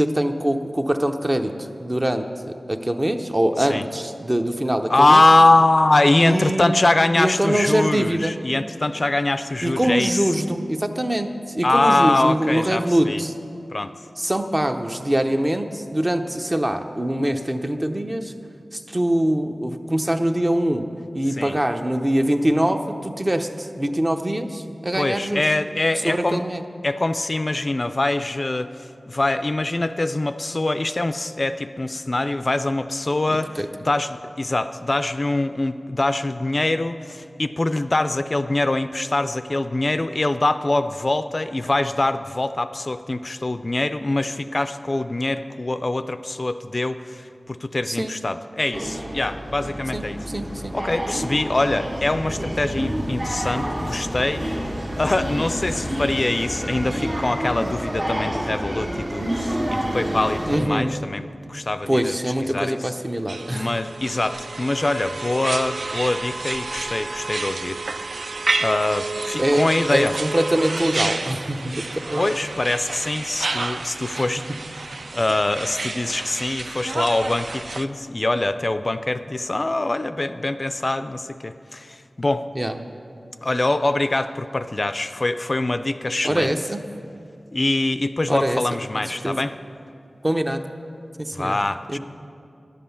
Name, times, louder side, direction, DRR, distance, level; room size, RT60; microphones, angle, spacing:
voice 1, 0.0-1.5 1.8-2.2 2.7-5.2 6.2-6.8 7.2-8.3 9.6-13.3 14.2-18.3 18.7-20.9 21.1-25.4 26.0-26.6 33.3-33.7 47.9-48.1 49.9-50.7 60.5-60.9 61.9-63.7 69.4-72.3 74.1-74.3 82.5-82.7 86.2-86.8 88.3-88.6 89.1-89.4 90.2-90.6 91.2-91.6 91.9-92.0, right 1 dB, 25° right, 6 dB, 0.7 m, -23 dB
voice 2, 4.9-10.1 11.6-13.2 13.7-13.9 21.4-21.6 25.0-26.4 26.8-28.7 29.1-33.6 33.8-50.2 50.7-54.5 55.0-61.2 61.5-62.2 62.5-62.9 63.5-67.8 68.6-70.1 72.2-74.4 75.1-82.5 83.4-86.5 87.5-89.5 91.3-92.0, left 2 dB, 45° left, 11 dB, 0.3 m, -23 dB
sound 1, 48.7-60.6, equal, 45° right, 1.2 m, -28 dB
sound 2, 63.3-77.9, right 3 dB, 75° right, 0.4 m, -30 dB
11.0 x 7.5 x 6.9 m, 2.5 s
wide cardioid pair, 60°, 0 cm